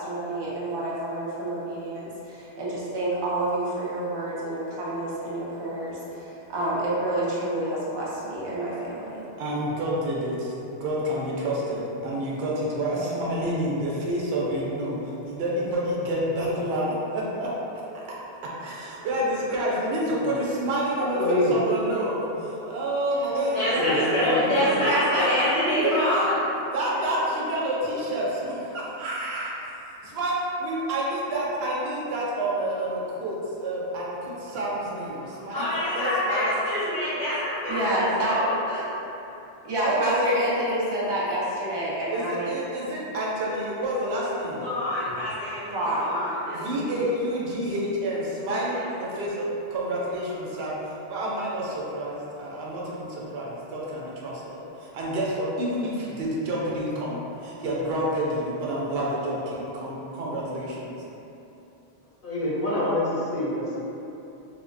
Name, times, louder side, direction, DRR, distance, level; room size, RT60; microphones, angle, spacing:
voice 1, 0.0-9.2 37.7-38.4 39.6-42.6 45.6-46.2 46.7-47.1, right 1 dB, 40° right, -7 dB, 0.3 m, -28 dB
voice 2, 9.4-15.0 15.2-17.5 18.6-25.3 25.8-26.3 26.7-29.5 30.0-35.6 35.9-36.5 39.8-40.3 42.1-44.7 46.5-60.9, right 1 dB, 70° right, -5 dB, 0.8 m, -28 dB
voice 3, 20.0-20.4 21.0-21.6 23.7-24.8 62.2-63.8, left 1 dB, 55° left, -8 dB, 0.7 m, -27 dB
voice 4, 23.5-26.5 35.3-38.8 44.6-46.7 48.7-48.9, left 1 dB, 85° left, -13 dB, 1.0 m, -26 dB
3.1 x 2.1 x 2.5 m, 2.9 s
omnidirectional pair, 1.2 m